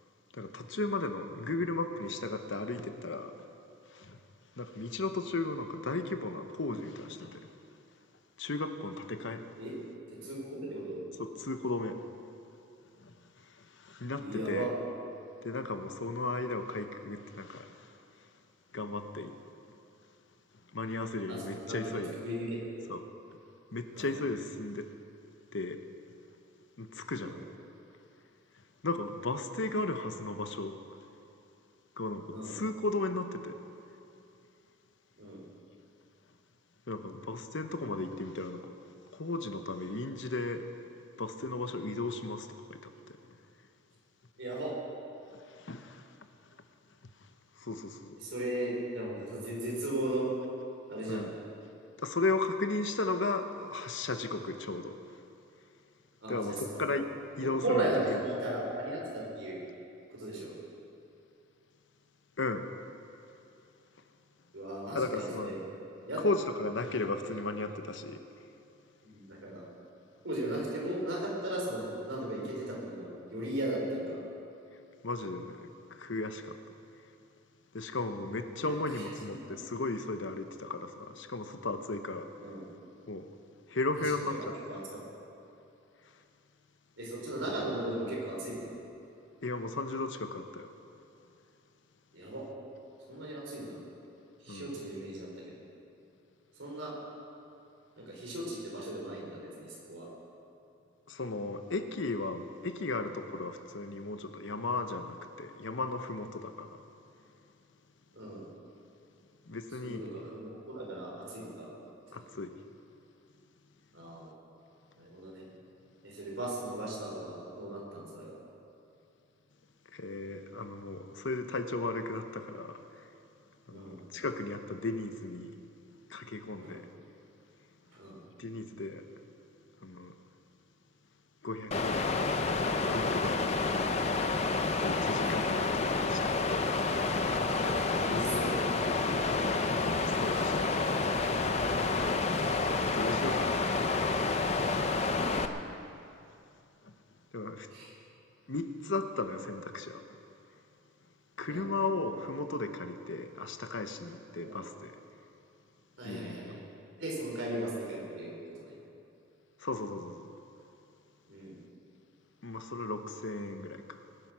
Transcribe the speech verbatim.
なんか途中までの Google マップに従って歩いてったら、なんか道の途中のなんか大規模な工事みたいなしてて、中学校の建て替え、え通行止めってこと？そう、通行止めになってて、でなんかもうその間をかいくぐってなんか頑張って間に合わせるようにめっちゃ急いで、そうめっちゃ急いで進んでって着くじゃん。なんかバス停があるはずの場所がなんか通行止めになってて、なんかバス停のとこまで行ってみたら、なんか工事のため臨時でバス停の場所を移動しますとか書いてあって、やばっ。そうそうそう、それなんか絶望のあれじゃん、うん、それを確認したのが発車時刻ちょうど。だからもうそこから移動するんだけど、本来だったらありがってたっていうことでしょ。うん。うわマジか。だからその工事とかがなければ普通に間に合ってたし、だから工事がなくてもなかったらその何度か行けてたのがより嫌だっていうか、マジで、ね、悔しかった。でしかもめっちゃ重い荷物持ってすごい急いで歩いてたからさ、しかも外暑いから、うん、もうヘロヘロになっちゃって。え、そっちの長野の方も結構暑いの？いやもうさんじゅうど近くあったよ。やば、そんなに暑いんだ。避暑地のイメージだったけど、そんな、なんか避暑地って場所でもないんだね、別にそこは。その駅は、駅があるところは普通にもうちょっと山じゃなくて山のふもとだから、うん、別にそうだから暑いんだ。暑い。ああ、なるほどね。え、それバス伸ばしたのはどうなったんですか？えー、あのもうそれで体調悪くなったから、あの近くにあったデニーズに駆け込んで、うん、デニーズであのごひゃくえんみっつあったのよ、選択肢は。車をふもとで借りて明日返しに行ってバスで、はいはいはい、でその帰りバスで帰るっていうことね。そうそうそうそう、うん、まあそれろくせんえんぐらいか。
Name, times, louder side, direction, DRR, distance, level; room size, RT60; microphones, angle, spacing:
voice 1, 0.3-3.3 3.9-4.2 4.6-7.5 8.4-9.4 11.2-12.0 13.0-13.1 13.8-14.7 15.4-17.7 18.7-19.3 20.7-22.2 22.9-23.0 23.7-24.9 25.5-25.8 26.8-27.3 28.8-30.7 32.0-33.6 36.9-38.7 39.1-40.7 41.2-42.9 45.6-46.0 47.6-48.2 51.1-51.3 52.0-54.9 56.3-57.1 57.4-58.2 62.4-62.7 64.9-65.5 66.2-68.2 75.0-75.7 76.0-76.6 77.7-82.3 83.1-83.3 83.7-84.4 89.4-90.7 94.5-94.8 101.1-106.7 109.5-110.0 112.1-112.5 119.9-122.8 123.7-125.5 126.1-126.8 128.4-129.0 129.8-130.1 131.4-134.0 134.8-136.7 139.8-141.0 142.8-144.1 147.3-147.7 148.5-150.0 151.4-154.9 156.0-156.6 159.6-160.2 162.4-163.8, left 3 dB, 75° left, 8 dB, 0.9 m, -35 dB
voice 2, 10.1-11.0 14.1-14.7 21.3-22.9 23.9-24.2 27.2-27.4 32.3-32.6 35.2-35.4 44.4-44.7 48.2-50.3 50.9-51.3 56.2-56.9 57.6-59.6 60.1-60.5 64.5-65.6 66.0-66.2 69.0-69.6 70.2-74.2 78.6-79.5 82.4-82.6 84.0-85.0 87.0-88.7 92.1-92.4 93.1-93.8 94.4-95.5 96.6-97.0 98.0-100.1 108.1-108.4 109.8-111.7 112.1-112.2 113.9-114.3 115.0-115.5 116.0-118.4 123.7-123.9 126.6-126.8 128.0-128.2 135.2-135.3 136.8-137.0 137.4-139.1 141.9-142.1 145.2-145.7 147.7-147.9 151.5-151.7 154.4-154.6 156.0-156.6 157.0-158.8 161.3-161.6, right 1 dB, 85° right, -3 dB, 4.4 m, -37 dB
Water, 131.7-145.5, left 3 dB, 35° left, 0.6 m, -29 dB
21.0 x 10.0 x 6.2 m, 2.7 s
head